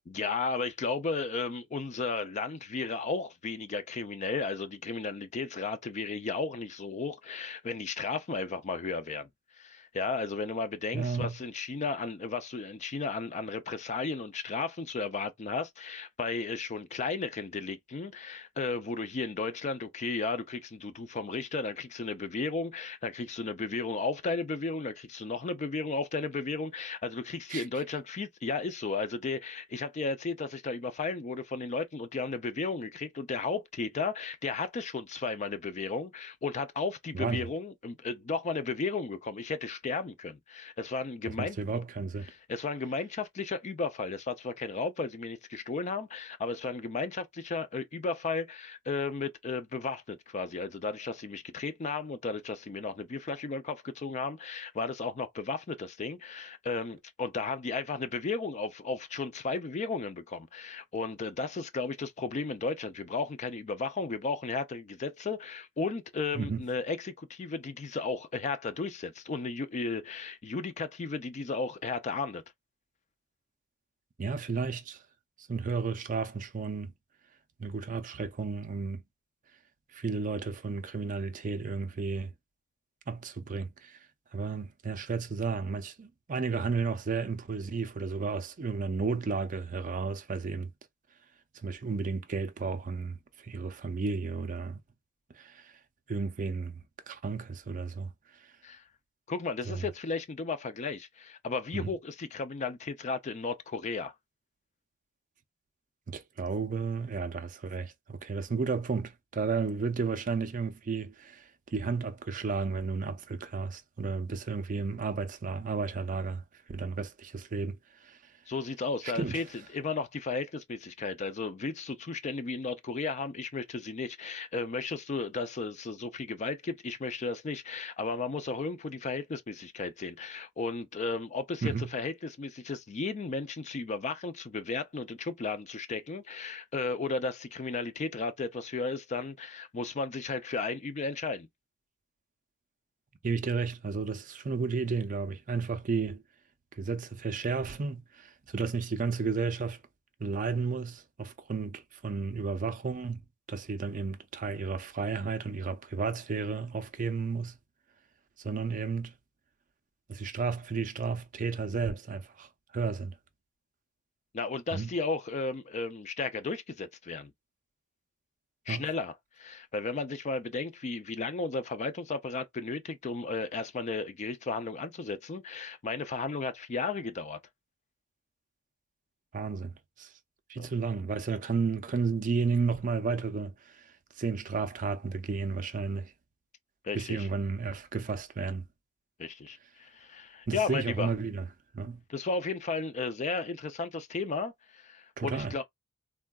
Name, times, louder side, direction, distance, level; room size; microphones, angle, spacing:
voice 1, 0.1-9.3 9.6-41.8 42.3-72.4 98.6-98.8 99.3-104.1 118.5-119.5 119.7-141.5 164.3-167.3 168.7-177.4 180.6-180.7 186.8-187.3 189.2-191.1 192.1-195.6, left 4 dB, 35° left, 0.4 m, -34 dB
voice 2, 10.9-11.4 27.5-27.6 37.1-37.5 41.3-42.3 66.4-66.6 74.2-75.0 75.5-76.9 77.6-79.0 79.9-82.3 83.1-84.0 84.3-90.7 91.6-93.2 93.4-94.8 95.4-95.7 96.1-96.8 97.1-98.1 99.7-99.8 101.7-101.9 106.1-116.4 116.7-117.8 118.0-118.2 119.0-119.4 131.6-131.9 143.2-146.2 146.8-149.8 150.2-153.2 153.5-157.6 158.4-159.1 160.1-163.2 164.7-164.9 168.7-168.9 179.3-180.1 180.5-183.8 184.2-186.1 186.9-188.7 190.5-191.4 191.7-192.0 195.2-195.6, right 4 dB, 40° right, 0.5 m, -33 dB
3.6 x 2.2 x 2.3 m
head